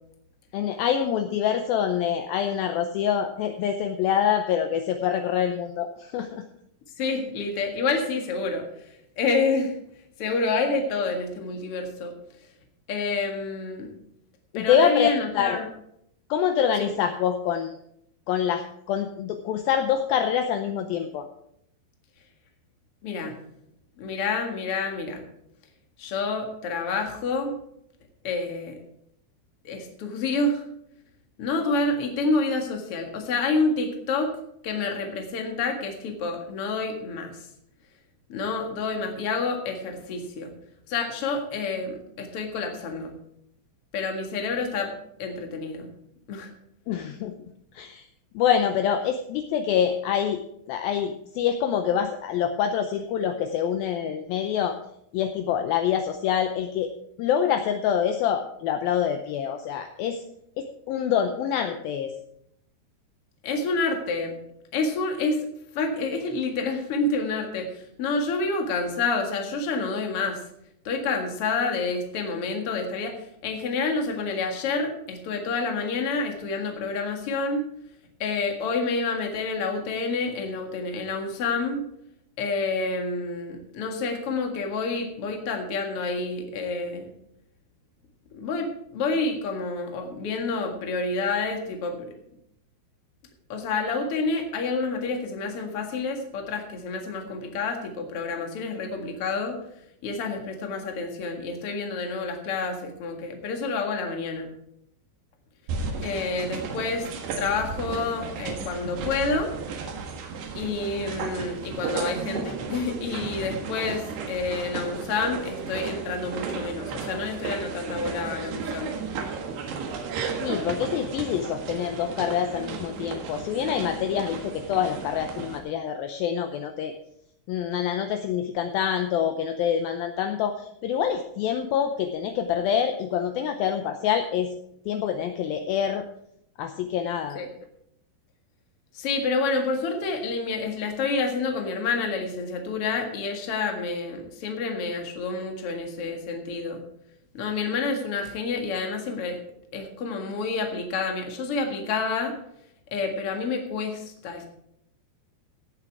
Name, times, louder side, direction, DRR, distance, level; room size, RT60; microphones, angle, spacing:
voice 1, 0.5-6.4 14.5-15.6 16.3-17.8 18.3-21.3 46.9-47.4 47.7-48.1 48.3-50.4 50.7-54.8 55.1-56.9 57.2-60.2 60.6-62.1 120.4-126.9 127.5-134.5 134.9-136.1 136.6-137.4, left 8 dB, 80° left, 7 dB, 2.3 m, -26 dB
voice 2, 7.0-8.9 9.2-9.8 10.2-12.2 12.9-13.9 14.5-15.6 16.8-16.9 23.0-23.3 24.0-25.3 26.0-27.5 28.2-28.8 29.6-30.6 31.4-34.3 34.6-37.5 38.3-40.5 40.9-43.1 43.9-44.9 45.2-45.9 46.3-46.5 63.4-64.4 64.7-65.5 65.7-70.4 70.8-77.6 78.2-81.8 82.4-87.1 88.3-92.1 93.5-99.6 100.0-104.5 106.0-107.1 107.4-109.5 110.5-119.0 137.4-137.5 138.9-146.8 147.3-149.4 149.7-152.3 152.9-154.5, left 3 dB, 45° left, 3 dB, 2.1 m, -28 dB
sound 1, 105.7-125.6, right 5 dB, 85° right, 3.7 m, -34 dB
17.0 x 7.3 x 4.7 m, 0.74 s
omnidirectional pair, 4.7 m